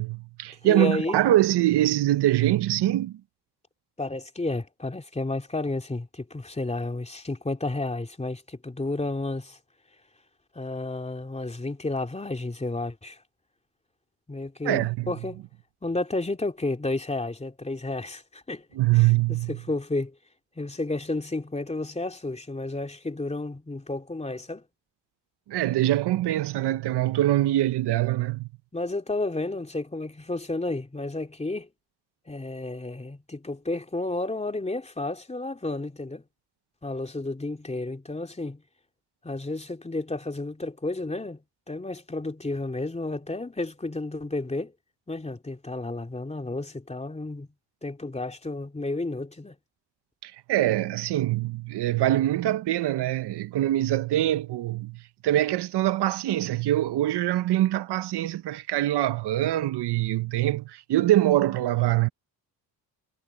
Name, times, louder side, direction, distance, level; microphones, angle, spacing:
voice 1, 0.0-3.2 14.6-15.1 18.7-19.6 25.5-28.5 50.2-62.1, right 14 dB, 70° right, 0.9 m, -24 dB
voice 2, 0.6-1.2 4.0-9.6 10.5-13.2 14.3-15.4 15.8-18.6 18.9-20.1 20.6-24.6 28.7-31.7 32.3-36.2 36.8-38.6 39.2-44.7 45.1-47.5 47.8-49.6, left 2 dB, 15° left, 2.8 m, -31 dB
cardioid pair, 85°, 42 cm